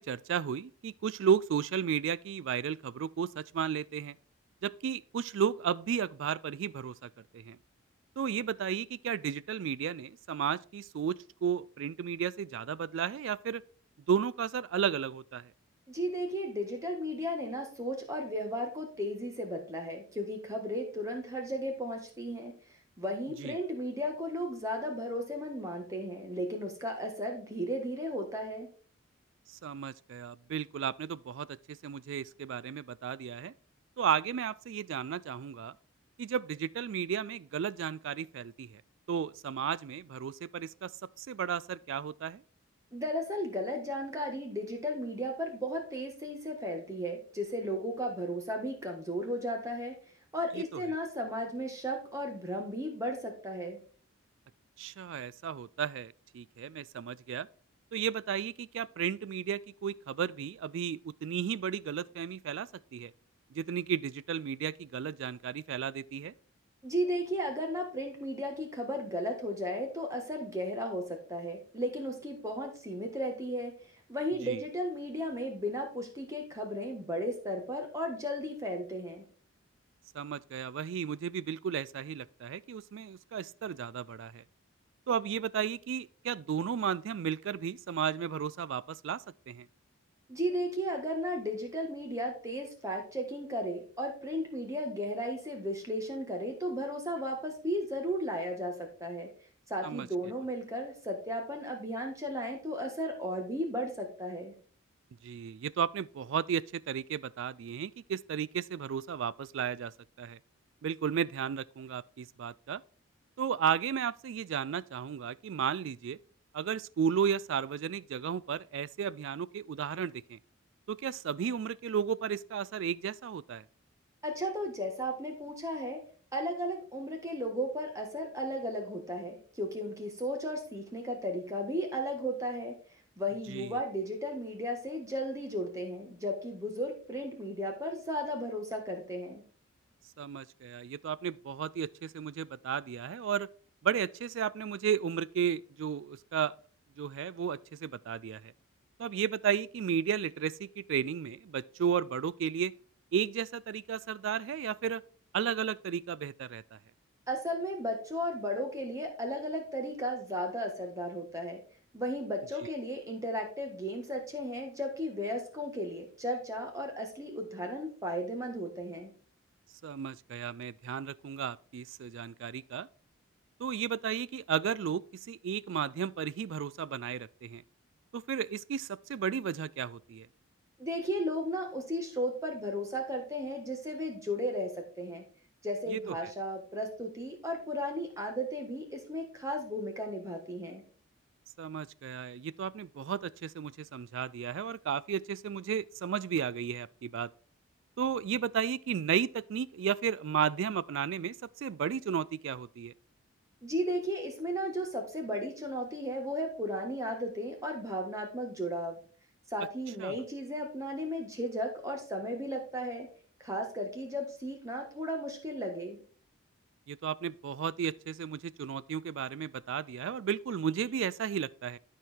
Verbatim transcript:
चर्चा हुई कि कुछ लोग सोशल मीडिया की वायरल खबरों को सच मान लेते हैं, जबकि कुछ लोग अब भी अखबार पर ही भरोसा करते हैं। तो ये बताइए कि क्या डिजिटल मीडिया ने समाज की सोच को प्रिंट मीडिया से ज़्यादा बदला है या फिर दोनों का असर अलग-अलग होता है? जी देखिए, डिजिटल मीडिया ने ना सोच और व्यवहार को तेजी से बदला है क्योंकि खबरें तुरंत हर जगह पहुंचती हैं। वहीं जी। प्रिंट मीडिया को लोग ज्यादा भरोसेमंद मानते हैं, लेकिन उसका असर धीरे धीरे होता है। समझ गया। बिल्कुल, आपने तो बहुत अच्छे से मुझे इसके बारे में बता दिया है। तो आगे मैं आपसे ये जानना चाहूँगा कि जब डिजिटल मीडिया में गलत जानकारी फैलती है, तो समाज में भरोसे पर इसका सबसे बड़ा असर क्या होता है? दरअसल गलत जानकारी डिजिटल मीडिया पर बहुत तेज से से फैलती है, जिससे लोगों का भरोसा भी कमजोर हो जाता है। और ये तो इससे है। ना समाज में शक और भ्रम भी बढ़ सकता है। अच्छा, ऐसा होता है। ठीक है, मैं समझ गया। तो ये बताइए कि क्या प्रिंट मीडिया की कोई खबर भी अभी उतनी ही बड़ी गलतफ़हमी फैला सकती है, जितनी कि डिजिटल मीडिया की गलत जानकारी फैला देती है? जी देखिए, अगर ना प्रिंट मीडिया की खबर गलत हो जाए तो असर गहरा हो सकता है, लेकिन उसकी पहुंच सीमित रहती है। वहीं जी। डिजिटल मीडिया में बिना पुष्टि के खबरें बड़े स्तर पर और जल्दी फैलते हैं। समझ गया। वही मुझे भी बिल्कुल ऐसा ही लगता है कि उसमें उसका स्तर ज़्यादा बड़ा है। तो अब ये बताइए कि क्या दोनों माध्यम मिलकर भी समाज में भरोसा वापस ला सकते हैं? जी देखिए, अगर ना डिजिटल मीडिया तेज फैक्ट चेकिंग करे और प्रिंट मीडिया गहराई से विश्लेषण करे तो भरोसा वापस भी जरूर लाया जा सकता है। साथ ही समझ दोनों गया। मिलकर सत्यापन अभियान चलाएं तो असर और भी बढ़ सकता है। जी, ये तो आपने बहुत ही अच्छे तरीके बता दिए हैं कि किस तरीके से भरोसा वापस लाया जा सकता है। बिल्कुल, मैं ध्यान रखूँगा आपकी इस बात का। तो आगे मैं आपसे ये जानना चाहूँगा कि मान लीजिए अगर स्कूलों या सार्वजनिक जगहों पर ऐसे अभियानों के उदाहरण दिखें, तो क्या सभी उम्र के लोगों पर इसका असर एक जैसा होता है? अच्छा, तो जैसा आपने पूछा है, अलग-अलग उम्र के लोगों पर असर अलग-अलग होता है, क्योंकि उनकी सोच और सीखने का तरीका भी अलग होता है। वही जी। युवा डिजिटल मीडिया से जल्दी जुड़ते हैं, जबकि बुजुर्ग प्रिंट मीडिया पर ज्यादा भरोसा करते हैं। समझ गया। ये तो आपने बहुत ही अच्छे से मुझे बता दिया है और बड़े अच्छे से आपने मुझे उम्र के जो उसका जो है वो अच्छे से बता दिया है। तो अब ये बताइए कि मीडिया लिटरेसी की ट्रेनिंग में बच्चों और बड़ों के लिए एक जैसा तरीका असरदार है या फिर अलग-अलग तरीका बेहतर रहता है? असल में बच्चों और बड़ों के लिए अलग-अलग तरीका ज्यादा असरदार होता है। वहीं बच्चों जी। के लिए इंटरैक्टिव गेम्स अच्छे हैं, जबकि वयस्कों के लिए चर्चा और असली उदाहरण फायदेमंद होते हैं। समझ गया, मैं ध्यान रखूँगा आपकी इस जानकारी का। तो ये बताइए कि अगर लोग किसी एक माध्यम पर ही भरोसा बनाए रखते हैं, तो फिर इसकी सबसे बड़ी वजह क्या होती है? देखिए, लोग ना उसी स्रोत पर भरोसा करते हैं जिससे वे जुड़े रह सकते हैं। जैसे ये तो है। भाषा, प्रस्तुति और पुरानी आदतें भी इसमें खास भूमिका निभाती हैं। समझ गया। ये तो आपने बहुत अच्छे से मुझे समझा दिया है और काफ़ी अच्छे से मुझे समझ भी आ गई है आपकी बात। तो ये बताइए कि नई तकनीक या फिर माध्यम अपनाने में सबसे बड़ी चुनौती क्या होती है? जी देखिए, इसमें ना जो सबसे बड़ी चुनौती है वो है पुरानी आदतें और भावनात्मक जुड़ाव। साथ ही अच्छा। नई चीजें अपनाने में झिझक और समय भी लगता है, खास करके जब सीखना थोड़ा मुश्किल लगे। ये तो आपने बहुत ही अच्छे से मुझे चुनौतियों के बारे में बता दिया है और बिल्कुल मुझे भी ऐसा ही लगता है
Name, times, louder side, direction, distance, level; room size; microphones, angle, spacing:
voice 1, 0.0-4.2 4.6-7.6 8.2-13.6 14.1-15.5 23.4-23.5 29.5-33.5 34.0-35.7 36.2-38.8 39.1-40.9 41.2-42.4 50.5-50.8 54.8-57.5 57.9-63.1 63.5-66.3 74.4-74.6 80.1-84.4 85.1-89.7 99.8-100.1 105.2-109.9 110.2-110.4 110.8-112.8 113.4-116.2 116.5-120.4 120.9-123.6 133.5-133.7 140.2-143.5 143.8-146.5 147.0-148.5 149.0-152.7 153.1-155.0 155.3-156.8 162.6-162.7 169.8-172.9 173.6-177.6 178.1-180.3 185.9-186.1 191.6-197.3 198.0-202.9 210.0-210.2 216.9-221.8, right 8 dB, 65° right, 0.3 m, -33 dB
voice 2, 15.9-22.5 23.0-28.7 42.9-50.0 50.3-53.8 66.8-73.7 74.1-79.2 90.3-99.3 99.7-104.5 124.2-126.0 126.3-132.7 133.2-139.4 157.3-161.6 161.9-169.1 180.8-184.7 185.0-185.2 185.6-190.8 203.6-209.0 209.5-213.1 213.4-216.0, equal, 15° right, 1.5 m, -35 dB
12.0 x 4.6 x 3.5 m
head